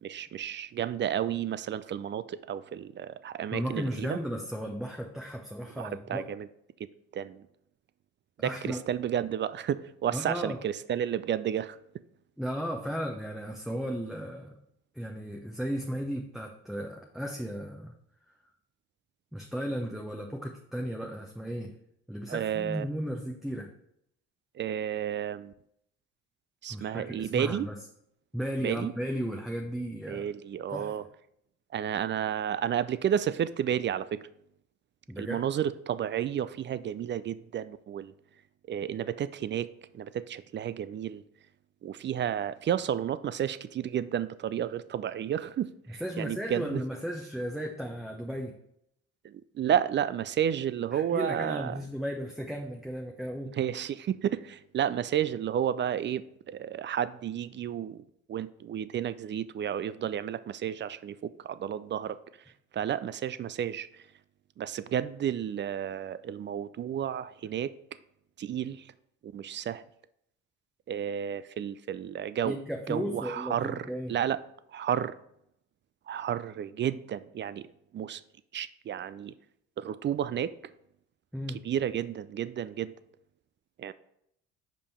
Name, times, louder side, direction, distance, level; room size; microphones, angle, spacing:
voice 1, 0.0-4.2 5.8-6.5 7.1-7.4 8.4-11.8 22.3-22.9 24.6-25.5 26.6-27.7 28.6-28.9 30.1-31.0 31.7-34.2 35.2-38.1 38.7-39.7 39.9-41.2 41.8-46.8 49.2-51.8 53.6-62.2 62.7-64.0 64.6-67.7 68.4-68.9 69.2-69.8 70.9-72.6 72.9-74.4 74.7-75.1 76.1-77.7 77.9-78.2 78.5-79.3 79.8-80.5 81.6-82.9 83.8-83.9, right 9 dB, 30° right, 0.4 m, -31 dB
voice 2, 3.5-6.2 8.4-8.8 10.1-10.6 12.4-14.5 14.9-17.9 19.3-21.8 22.1-23.7 26.7-27.7 28.3-30.3 30.7-31.0 35.1-35.5 45.9-48.6 50.9-53.5 72.4-74.1 81.3-81.6, equal, ahead, 0.8 m, -35 dB
5.3 x 5.2 x 4.3 m
hypercardioid pair, 55°, 38 cm